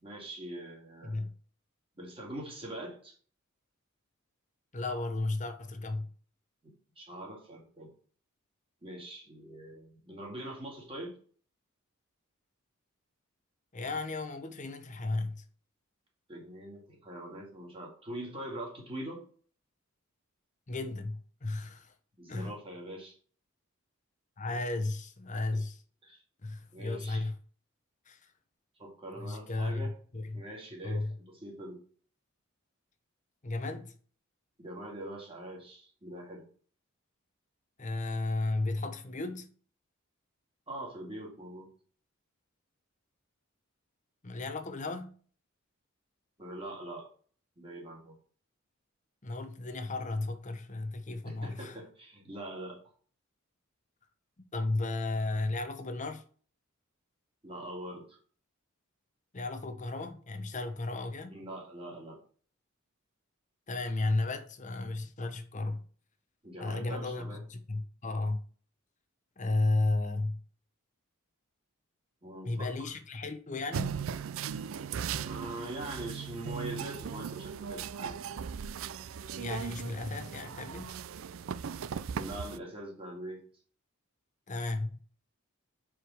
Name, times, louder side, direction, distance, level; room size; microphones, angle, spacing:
voice 1, 0.0-1.3 2.0-3.2 6.6-7.9 8.8-11.1 16.3-19.2 22.2-23.2 25.5-25.6 26.0-26.2 26.7-27.3 28.8-29.9 30.3-31.8 34.6-36.5 40.7-41.7 46.4-47.1 47.6-48.2 51.3-52.8 57.4-58.2 61.3-62.2 66.4-67.4 72.2-72.9 75.2-78.1 82.1-83.4, right 1 dB, 25° right, 2.2 m, -43 dB
voice 2, 1.0-1.3 4.7-6.1 13.7-15.4 20.7-21.9 22.3-22.5 24.4-25.8 26.4-27.3 28.1-28.3 29.1-30.4 30.8-31.1 33.4-33.9 37.8-39.5 44.2-45.1 49.2-51.8 54.5-56.2 59.3-61.3 63.7-65.8 66.6-68.4 69.4-70.4 72.4-74.0 79.4-81.0 84.5-85.0, left 2 dB, 35° left, 0.9 m, -34 dB
sound 1, 73.7-82.6, right 7 dB, 65° right, 0.4 m, -38 dB
5.0 x 4.8 x 6.2 m
head